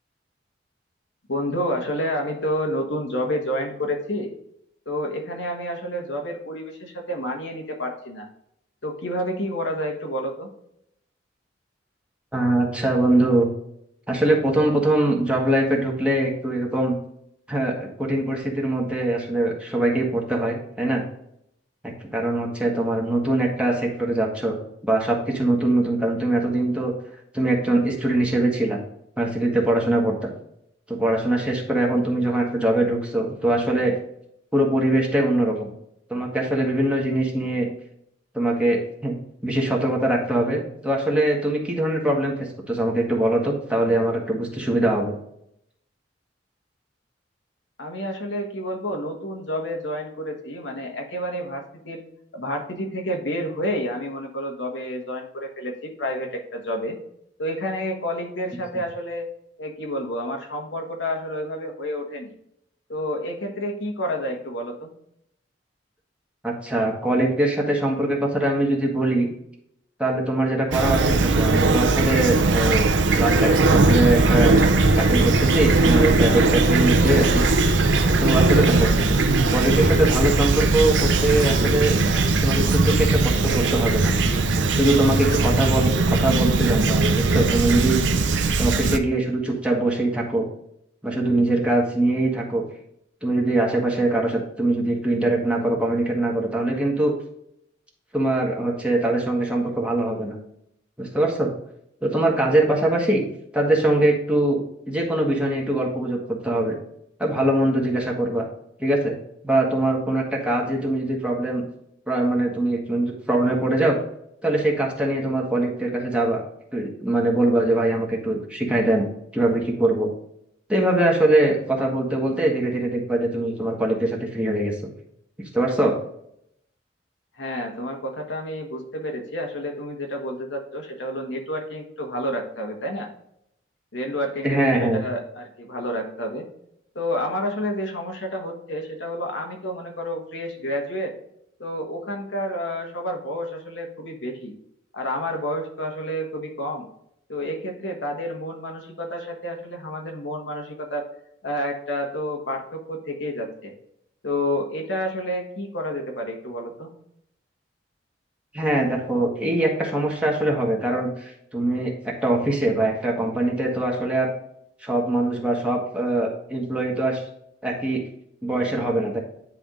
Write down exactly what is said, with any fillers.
বন্ধু, আসলে আমি তো নতুন জবে জয়েন করেছি। তো এখানে আমি আসলে জবের পরিবেশের সাথে মানিয়ে নিতে পারছি না। তো কিভাবে কি করা যায় একটু বলো তো। আচ্ছা বন্ধু, আসলে প্রথম প্রথম জব লাইফে ঢুকলে একটু এরকম হ্যাঁ, কঠিন পরিস্থিতির মধ্যে আসলে সবাইকেই পড়তে হয়, তাই না? একটা কারণ হচ্ছে তোমার নতুন একটা সেক্টরে যাচ্ছ, বা সবকিছু নতুন নতুন, কারণ তুমি এতদিন তো তুমি একজন স্টুডেন্ট হিসেবে ছিলা, ভার্সিটিতে পড়াশোনা করতে। তো পড়াশোনা শেষ করে এখন তুমি যখন একটা জবে ঢুকছো, তো আসলে পুরো পরিবেশটাই অন্যরকম। তোমাকে আসলে বিভিন্ন জিনিস নিয়ে তোমাকে বিশেষ সতর্কতা রাখতে হবে। তো আসলে তুমি কি ধরনের প্রবলেম ফেস করতেছো আমাকে একটু বলো তো, তাহলে আমার একটু বুঝতে সুবিধা হবে। আমি আসলে কি বলবো, নতুন জবে জয়েন করেছি, মানে একেবারে ভার্সিটির ভার্সিটি থেকে বের হয়েই আমি মনে করো জবে জয়েন করে ফেলেছি, প্রাইভেট একটা জবে। তো এখানে কলিগদের সাথে আসলে এ, কি বলবো, আমার সম্পর্কটা আসলে ওইভাবে হয়ে ওঠেনি। তো এক্ষেত্রে কি করা যায় একটু বলো তো। আচ্ছা, কলিগদের সাথে সম্পর্কের কথাটা আমি যদি বলি, তাহলে তোমার যেটা করা উচিত, আহ, যেহেতু আসলে ক্লাস ফাইভ থেকে আসলে একটা চাকরি করতেছি, তোমার প্রাইভেট চাকরি নিতে। তো আসলে দেখো, কলিগদের সাথে ভালো সম্পর্ক করতে আসলে তোমাকে খুব বেশি একটা কষ্ট করতে হবে না। শুধু তোমাকে একটু কথা বল কথা বলতে জানতে হবে, বুঝছো? তুমি যদি অফিসে গিয়ে শুধু চুপচাপ বসেই থাকো, বা শুধু নিজের কাজ নিয়েই থাকো, তুমি যদি আশেপাশে কারোর সাথে তুমি যদি একটু ইন্টারেক্ট না করো, কমিউনিকেট না করো, তাহলে কিন্তু তোমার হচ্ছে তাদের সঙ্গে সম্পর্ক ভালো হবে না। বুঝতে পারছো? তো তোমার কাজের পাশাপাশি তাদের সঙ্গে একটু যে কোনো বিষয় নিয়ে একটু গল্প গুজব করতে হবে, আর ভালো মন্দ জিজ্ঞাসা করবা, ঠিক আছে? বা তোমার কোনো একটা কাজে তুমি যদি প্রবলেম, মানে তুমি প্রবলেমে পড়ে যাও, তাহলে সেই কাজটা নিয়ে তোমার কলিগদের কাছে যাবা, একটু মানে বলবা যে ভাই আমাকে একটু শিখাই দেন কিভাবে কি করব। তো এইভাবে আসলে কথা বলতে বলতে ধীরে ধীরে দেখবা যে তুমি তোমার কলিগদের সাথে ফ্রি হয়ে গেছো। বুঝতে পারছো? হ্যাঁ, তোমার কথাটা আমি বুঝতে পেরেছি। আসলে তুমি যেটা বলতে চাচ্ছো সেটা হলো নেটওয়ার্কিং একটু ভালো রাখতে হবে, তাই না? নেটওয়ার্কিং এর হ্যাঁ, হ্যাঁ। বিষয়টা আর কি ভালো রাখতে হবে। তো আমার আসলে যে সমস্যাটা হচ্ছে সেটা হলো, আমি তো মনে করো ফ্রেশ গ্রাজুয়েট। তো ওখানকার আহ, সবার বয়স আসলে খুবই বেশি, আর আমার বয়স তো আসলে খুবই কম। তো এক্ষেত্রে তাদের মন মানসিকতার সাথে আসলে আমাদের মন মানসিকতার আহ, একটা তো পার্থক্য থেকেই যাচ্ছে। তো এটা আসলে কি করা যেতে পারে একটু বলো তো। হ্যাঁ দেখো, এই একটা সমস্যা আসলে হবে, কারণ তুমি একটা অফিসে বা একটা কোম্পানিতে তো আসলে আর সব মানুষ বা সব এমপ্লয়ি তো আর একই বয়সের হবে না, তাই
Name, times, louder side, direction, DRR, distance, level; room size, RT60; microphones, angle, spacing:
voice 1, 1.3-4.3 4.8-8.3 8.8-10.5 47.8-52.0 52.3-57.0 57.4-59.3 59.6-62.3 62.9-64.9 127.4-133.1 133.9-136.5 136.9-141.1 141.6-144.5 144.9-146.8 147.3-151.0 151.4-153.7 154.2-156.9, equal, 80° left, 2 dB, 1.4 m, -29 dB
voice 2, 12.3-13.5 14.1-17.0 17.5-21.0 21.8-24.6 24.8-26.9 27.3-28.8 29.2-30.3 30.9-33.9 34.5-35.7 36.1-37.7 38.3-39.2 39.4-45.1 66.4-69.3 70.0-72.9 73.1-74.6 74.9-77.4 78.2-78.9 79.5-82.0 82.4-84.2 84.7-88.3 88.6-90.5 91.0-92.6 93.2-97.1 98.1-100.4 101.0-101.5 102.0-103.2 103.5-106.8 107.2-108.5 108.8-109.2 109.4-111.6 112.1-114.0 114.4-116.4 116.7-119.0 119.3-120.1 120.7-124.9 125.4-125.9 134.4-135.0 158.5-164.3 164.8-167.2 167.6-168.0 168.4-169.2, right 1 dB, 5° right, -2 dB, 1.4 m, -22 dB
Fowl / Chirp tweet, 70.7-89.0, right 3 dB, 80° right, 0.6 m, -20 dB
sound 1, 73.5-85.7, right 1 dB, 50° right, 0.8 m, -26 dB
9.9 x 3.5 x 3.8 m, 0.75 s
head